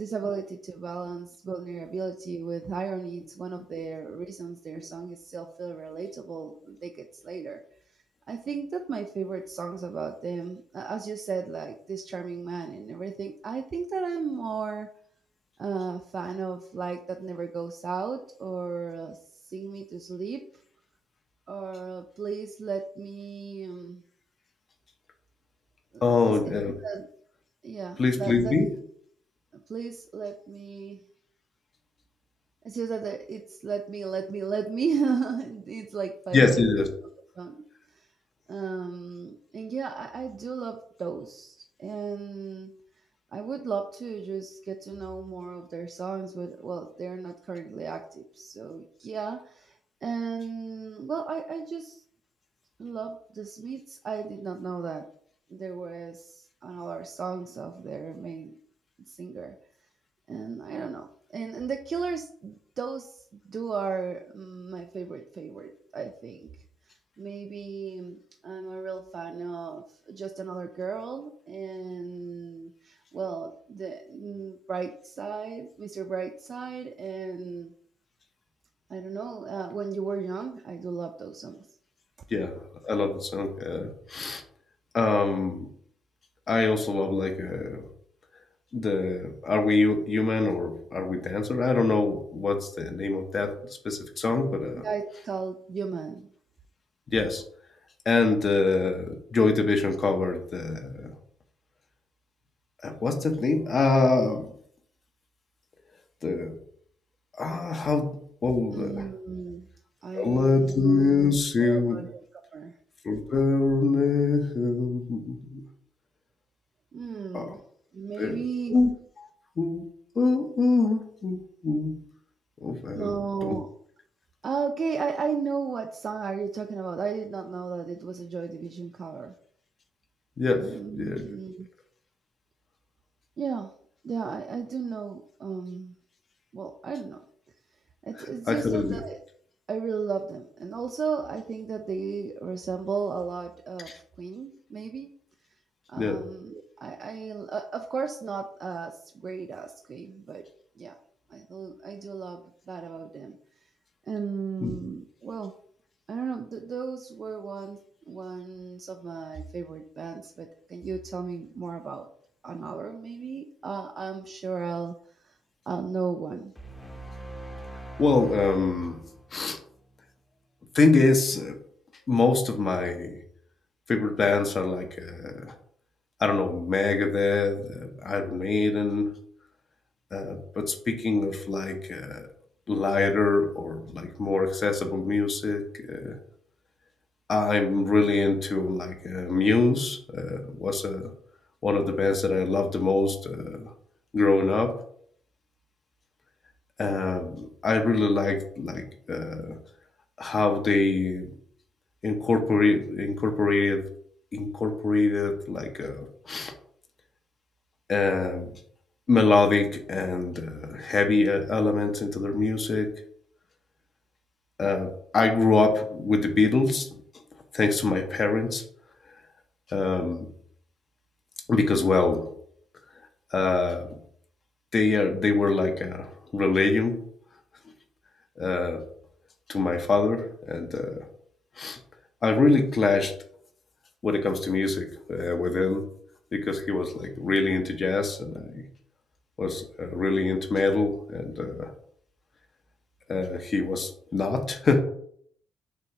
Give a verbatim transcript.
This ability to balance vulnerability with irony is one of the reasons their songs still feel relatable decades later. I think that my favorite songs about them, uh, as you said, like this charming man and everything. I think that I'm more a fan of like that never goes out or uh, sing me to sleep or please let me. Um, Oh, it's, it's uh, that, yeah, please, that please that be. please let me. It's just that the- it's let me, let me, let me. It's like five Yes, it seconds is. of the song. Um, and yeah, I, I do love those. And I would love to just get to know more of their songs, but well, they're not currently active. So yeah. And well, I, I just love the Smiths. I did not know that there was another songs of their main singer. And I don't know. And and the Killers, those two are my favorite favorite. I think maybe I'm a real fan of Just Another Girl and well the mm, Bright Side, Mister Brightside, and I don't know. Uh, when you were young, I do love those songs. Yeah, I love the song. Uh, um, I also love like uh, the "Are We Human" or "Are We Dancer." I don't know what's the name of that specific song, but uh, Yeah, it's called Human. yes. And uh, Joy Division covered the uh, what's that name? Uh, the ah how oh the Mm, I let me forgot sing the cover. for the Hmm. oh, Maybe ooh, ooh, ooh, ooh, ooh, ooh. Oh, I don't. no. Okay, I, I know what song are you talking about. I did not know that it was a Joy Division cover. Yes, yeah. Mm, yeah, yeah, I, I do know. Um, well, I don't know. It's it's I just that totally. I really love them, and also I think that they resemble a lot of Queen. Maybe. Yeah, Um, I, I uh, of course not as great as Queen, but yeah, I do I do love that about them. And well, I don't know. Th- those were one ones of my favorite bands. But can you tell me more about another? Maybe uh, I'm sure I'll I'll know one. well, um, thing is, uh, most of my favorite bands are like uh, I don't know, Megadeth, uh, Iron Maiden. Uh, but speaking of like uh, lighter or like more accessible music, uh, I'm really into like uh, Muse. Uh, was uh, one of the bands that I loved the most uh, growing up. Um, I really liked like uh, how they incorporate incorporated incorporated like a, uh melodic and uh, heavy uh, elements into their music. Uh, I grew up with the Beatles, thanks to my parents, um, because well, uh, they are they were like a religion uh, to my father, and uh, I really clashed when it comes to music uh, with him because he was like really into jazz and I was uh, really into metal, and uh, uh, he was not.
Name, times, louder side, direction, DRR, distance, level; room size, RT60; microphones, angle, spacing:
voice 1, 0.0-14.9 15.6-20.4 21.5-24.0 25.9-26.4 26.8-27.1 27.6-28.6 29.5-31.0 32.6-36.9 37.4-37.6 37.9-38.1 38.5-42.7 43.3-52.0 52.8-55.1 55.5-58.5 59.1-59.5 60.3-66.5 66.8-77.7 78.9-81.7 94.7-96.3 107.9-108.0 108.7-109.7 110.0-110.8 111.6-112.2 112.5-112.7 116.9-117.6 117.9-118.7 122.9-123.7 124.4-129.3 130.6-131.7 133.4-133.7 134.0-135.9 136.5-137.2 138.0-139.2 139.7-145.1 145.9-150.5 150.8-151.0 151.3-153.4 153.6-153.7 154.1-155.5 156.1-157.8 158.1-162.1 162.4-165.4 165.7-166.5, right 5 dB, 50° right, 6 dB, 0.3 m, -35 dB
voice 2, 26.0-26.7 28.0-28.7 36.3-36.9 82.3-84.4 84.9-85.7 86.5-87.9 88.7-93.6 93.8-94.9 97.1-97.4 98.1-101.1 102.8-104.5 106.2-106.6 107.4-109.0 110.1-112.0 113.0-115.6 117.3-117.6 118.2-118.4 118.7-118.9 119.6-119.9 120.2-122.0 122.6-123.1 123.4-123.6 130.4-130.7 131.0-131.2 138.2-139.0 146.0-146.2 154.6-154.7 168.0-169.0 169.3-169.6 170.7-171.6 172.1-173.2 173.9-175.5 176.2-179.2 180.1-182.3 182.7-186.2 187.3-191.1 191.6-193.7 194.1-194.8 196.8-199.6 200.2-201.3 202.0-203.8 204.3-206.5 207.9-208.5 209.1-212.9 214.6-216.9 217.5-218.6 219.7-220.3 221.5-222.3 223.3-224.0 224.7-227.0 228.4-228.8 229.5-231.1 231.6-231.8 232.2-233.1 234.0-235.9 236.3-238.7 239.4-241.7 243.1-244.8, left 3 dB, 45° left, 6 dB, 0.7 m, -25 dB
sound 1, 166.6-169.9, right 1 dB, 10° left, 0.8 m, -42 dB
6.6 x 2.3 x 2.9 m, 0.63 s
cardioid pair, 90°, 0 cm